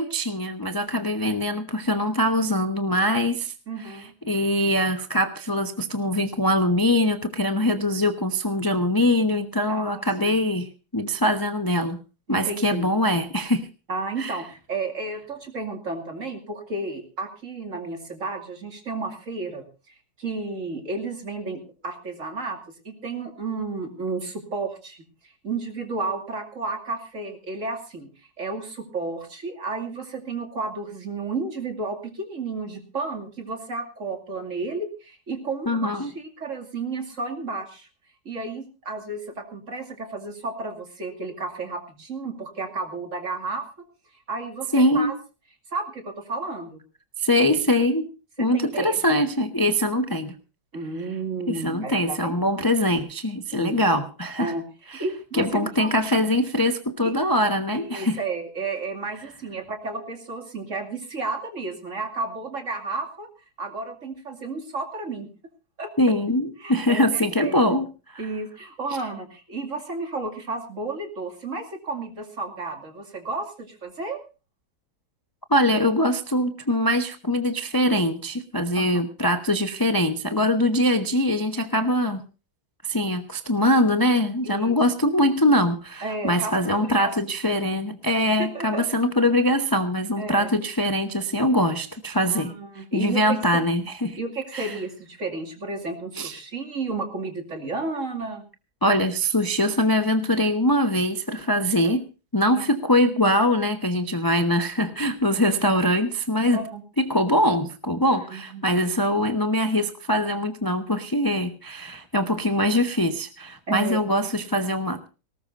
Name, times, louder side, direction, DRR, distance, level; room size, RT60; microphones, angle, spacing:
voice 1, 0.0-3.5 3.8-3.9 4.3-10.7 10.9-12.0 12.3-13.7 14.2-14.4 35.7-36.1 44.7-45.1 47.2-48.1 48.4-50.3 51.5-54.5 54.9-55.0 55.3-58.2 66.0-68.2 75.5-82.2 82.8-92.5 92.9-94.2 94.5-94.7 96.2-96.3 98.8-102.0 102.3-106.6 107.0-115.1, left 1 dB, 15° left, 8 dB, 0.7 m, -23 dB
voice 2, 3.7-4.1 9.7-10.4 12.3-12.9 13.9-22.6 22.8-25.0 25.4-28.1 28.4-37.9 38.2-43.6 44.3-45.2 45.7-46.8 48.4-49.1 50.7-52.4 53.5-53.8 54.4-54.6 55.0-55.9 57.0-57.1 57.7-63.3 63.6-65.3 65.8-65.9 66.6-67.6 68.2-74.2 78.8-79.0 84.4-84.8 86.0-87.1 88.4-88.9 90.2-90.5 92.3-93.4 94.2-98.4 101.8-101.9 102.5-102.6 106.5-106.8 108.2-108.6 113.7-114.0, right 3 dB, 40° right, 4 dB, 2.7 m, -32 dB
19.0 x 18.5 x 2.6 m, 0.32 s
omnidirectional pair, 2.2 m